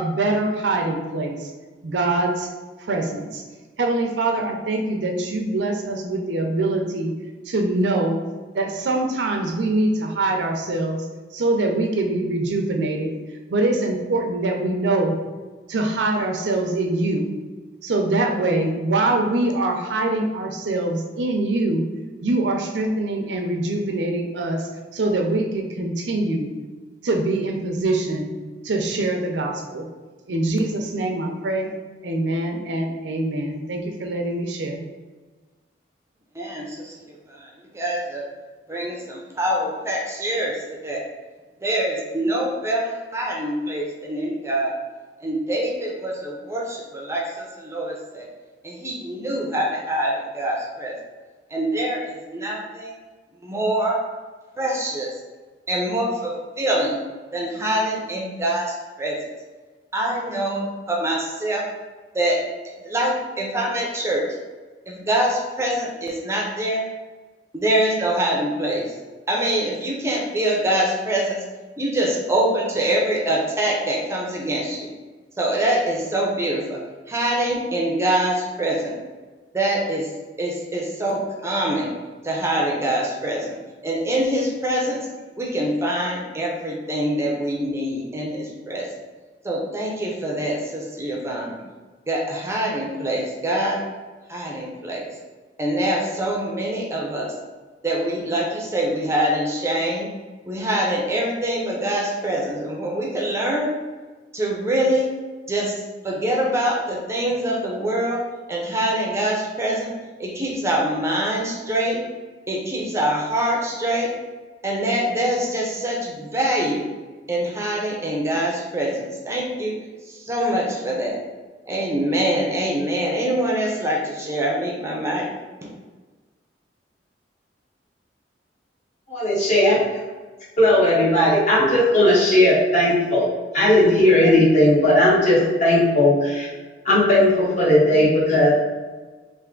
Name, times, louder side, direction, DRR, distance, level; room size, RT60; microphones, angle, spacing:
voice 1, 0.0-1.4 1.8-2.5 2.9-3.4 3.8-7.1 7.5-8.2 8.5-11.0 11.3-13.2 13.5-15.2 15.7-17.3 17.8-21.8 22.2-24.6 24.9-26.5 27.0-28.3 28.6-29.8 30.3-31.7 32.0-34.8, right 2 dB, 80° right, 2 dB, 0.5 m, -23 dB
voice 2, 36.4-37.0 37.3-37.5 37.7-38.2 38.7-41.0 41.6-44.7 45.2-48.2 48.6-50.9 51.5-52.9 53.4-54.0 54.6-55.1 55.7-56.3 56.6-57.0 57.3-59.2 59.9-61.6 62.1-62.4 62.6-64.2 64.9-66.8 67.5-68.9 69.3-71.4 71.8-74.9 75.4-76.8 77.1-78.9 79.5-80.1 80.4-81.9 82.2-83.6 83.8-85.0 85.4-88.9 89.4-91.5 92.1-93.8 94.3-95.0 95.6-97.3 97.8-100.1 100.5-103.7 104.3-105.1 105.5-105.7 106.0-108.2 108.5-109.9 110.2-112.0 112.5-114.1 114.6-116.9 117.3-119.7 120.2-121.2 121.7-125.3, right 1 dB, 15° right, -2 dB, 0.5 m, -24 dB
voice 3, 129.1-129.8 130.6-136.5 136.8-138.5, left 1 dB, 45° left, -7 dB, 1.3 m, -17 dB
3.3 x 2.5 x 3.7 m, 1.3 s
head